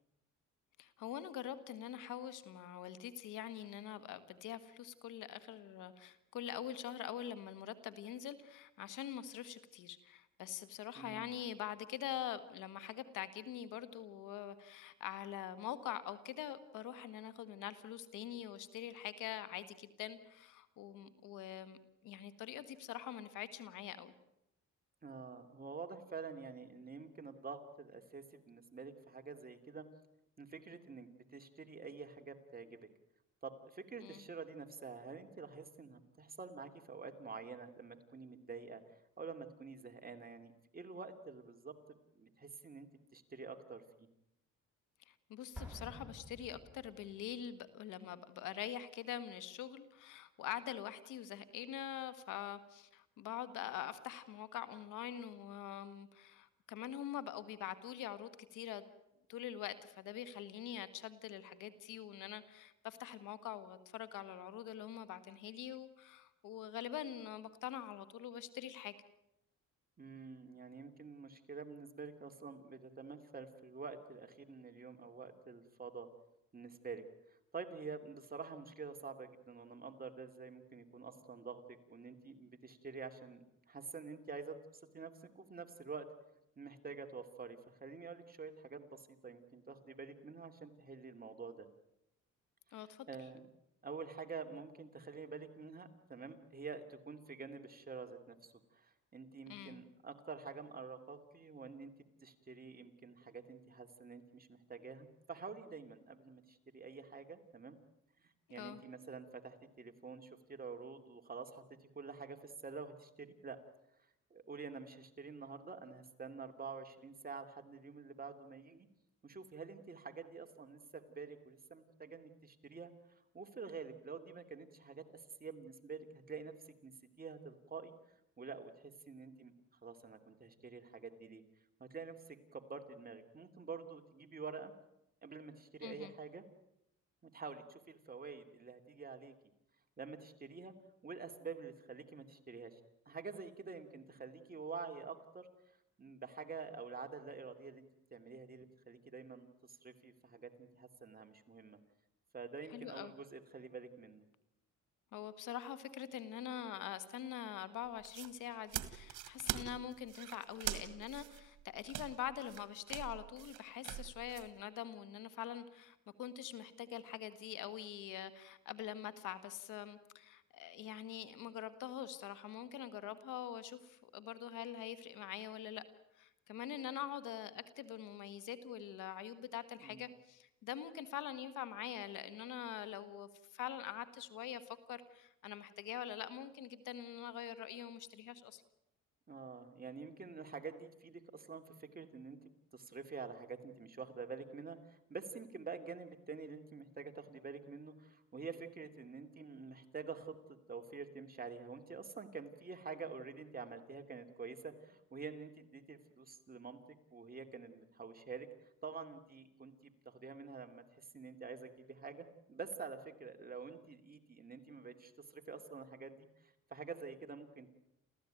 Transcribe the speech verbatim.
هو أنا جرّبت إن أنا أحوّش مع والدتي يعني إن أنا أبقى بادّيها فلوس كل آخر كل أول شهر أول لمّا المُرتّب ينزل عشان ما أصرفش كتير، بس بصراحة إمم. يعني بعد كده لمّا حاجة بتعجبني برضه على موقع أو كده، باروح إن أنا آخُد منّها الفلوس تاني واشتري الحاجة عادي جدًا، وم وآمم يعني الطريقة دي بصراحة ما نفعتش معايا أوي. آه، هو واضح فعلًا يعني إن يمكن الضغط الأساسي بالنسبة لِك في حاجة زي كده، من فكرة إنِّك بتشتري أي حاجة بتعجبِك. طَب فكرة إمم. الشِرا دي نفسها، هل أنتِ لاحظتِ إنها بتحصل معاكِ في أوقات معيّنة لمّا تكوني متضايقة أو لمّا تكوني زهقانة، يعني في إيه الوقت اللي بالضبط بتحسّي إن أنتِ بتشتري أكتر فيه؟ بُص بصراحة باشتري أكتر بالليل ب لمّا بابقى أريّح كده من الشغل وقاعدة لوحدي وزهقانة، فباقعد بقى أفتح مواقع أونلاين وآمم، وكمان هُم بقوا بيبعتوا لي عروض كتيرة طول الوقت، فده بيخلّيني أتشد للحاجات دي، وإن أنا بافتح الموقع وأتفرّج على العروض اللي هُم باعتينها لي، و وغالبًا باقتنع على طول وباشتري الحاجة. إمم، يعني يمكن المشكلة بالنسبة لِك أصلًا بتتمثّل في الوقت الأخير من اليوم أو وقت الفضا بالنسبة لِك. طيب هي بصراحة مشكلة صعبة جدًا وأنا مقدّر ده إزاي ممكن يكون أصلًا ضاغطِك وإن أنتِ بتشتري عشان حاسة إن أنتِ عايزة تبسطي نَفْسِك وفي نَفْس الوقت محتاجة توفّري. فخلّيني أقول لِك شوية حاجات بسيطة يمكن تاخدي بالِك منها عشان تحلّي الموضوع ده. آه اتفضل. آآ، أول حاجة ممكن تخلّي بالِك منها تمام، هي تكون في جانب الشرا ذات نفسه، أنتِ إمم. يمكن أكتر حاجة مأرّقاكِ هو إن أنتِ بتشتري يمكن حاجات أنتِ حاسة إن أنتِ مش محتاجاها، فحاولي دايمًا قبل ما تشتري أي حاجة تمام، يعني آه. أنتِ مثلًا فتحتِ التليفون شُفتِ العروض وخلاص حطيتِ كل حاجة في السلة وهتشتري، لأ، قولي أنا مش هاشتري النهارده، أنا هاستنى أربعة وعشرين ساعة لحد اليوم اللي بعده ما ييجي، وشوفي هل أنتِ الحاجات دي أصلًا لسه في بالِك ولسه محتاجة إنِّك تشتريها، وفي الغالب لو دي ما كانتش حاجات أساسية بالنسبة لِك هتلاقي نفسِك نسيتيها تلقائي، ولأ وتحسي إن أنتِ م خلاص أنا كنت هاشتري الحاجات دي ليه، وهتلاقي نفسِك كبرتِ دماغِك. ممكن برضه تجيبي ورقة قبل ما تشتري أي اهم. حاجة وتحاولي تشوفي الفوايد اللي هتيجي عليكِ لمّا تشتريها، والأسباب اللي تخلّيكِ ما تشتريهاش. حاجة زي كده يمكن تخلّيكِ واعية أكتر م بحاجة أو العادة اللا إرادية اللي أنتِ بتعمليها دي، اللي بتخلّيكِ دايمًا تصرفي في حاجات أنتِ حاسة إنها مش مهمة. فده حلو يمكن أول أوي. جزء تخلّي بالِك منه. هو بصراحة فكرة إن أنا أستنى أربعة وعشرين ساعة دي حاسة إنها ممكن تنفع أوي، لإن أنا تقريبًا بعد لمّا باشتري على طول باحس شوية بالندم، وإن أنا فعلًا ما كنتش محتاجة الحاجة دي أوي قبل أمّا أدفع، بس آمم، يعني ما جربتهاش صراحة، ممكن أجربها وأشوف برضه هل هيفرق معايا والّا لأ. كمان إن أنا أقعد أكتب المميزات والعيوب بتاعة الحاجة، إمم. ده ممكن فعلًا ينفع معايا، لإن أنا لو فعلًا قعدت شوية أفكّر أنا محتاجاه والّا لأ، ممكن جدًا إن أنا أغيّر رأيي وما اشتريهاش أصلًا. آه، يعني يمكن الحاجات دي تفيدِك أصلًا في فكرة إن أنتِ بتصرفي على حاجات أنتِ مش واخدة بالِك منها، بس يمكن بقى الجانب التاني اللي أنتِ محتاجة تاخدي بالِك منه، وهي فكرة إن أنتِ محتاجة خطة توفير تمشي عليها، وأنتِ أصلًا كان في حاجة already أنتِ عملتيها كانت كويسة، وهي إن أنتِ اديتِ الفلوس لمامتِك وهي كانت بتحوشها لِك، طبعًا أنتِ كنتِ بتاخديها منها لمّا تحسي إن أنتِ عايزة تجيبي حاجة، بس على فكرة لو أنتِ لقيتِ إن أنتِ ما بقيتيش تصرفي أصلًا الحاجات دي، فحاجة زي كده ممكن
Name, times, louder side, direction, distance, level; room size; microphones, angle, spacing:
voice 1, 0.8-21.8 22.0-24.1 34.0-34.2 45.1-58.8 59.3-68.9 92.7-93.1 99.5-99.8 108.6-108.8 135.8-136.1 152.7-153.1 155.1-175.8 176.2-188.6, left 11 dB, 90° left, 1.7 m, -45 dB
voice 2, 11.0-11.4 25.0-29.8 30.4-32.9 33.4-38.8 39.2-41.8 42.1-44.1 70.0-76.1 76.5-84.6 84.9-86.1 86.6-91.7 92.7-92.8 93.1-93.4 93.8-101.9 102.2-107.8 108.2-111.6 111.9-113.6 114.3-118.9 119.2-126.5 126.8-126.9 127.2-129.5 129.8-131.4 131.8-134.7 135.2-136.4 137.2-139.3 140.0-140.7 141.0-142.8 143.1-145.5 146.0-151.8 152.3-154.2 179.8-180.1 189.3-192.4 192.7-200.4 200.7-206.8 207.1-208.5 208.8-217.7, right 5 dB, 30° right, 2.8 m, -48 dB
Explosion, 45.5-47.3, equal, 5° right, 4.6 m, -51 dB
sound 1, 157.9-164.5, right 13 dB, 85° right, 1.7 m, -44 dB
28.5 x 15.0 x 9.1 m
cardioid pair, 90°, 30 cm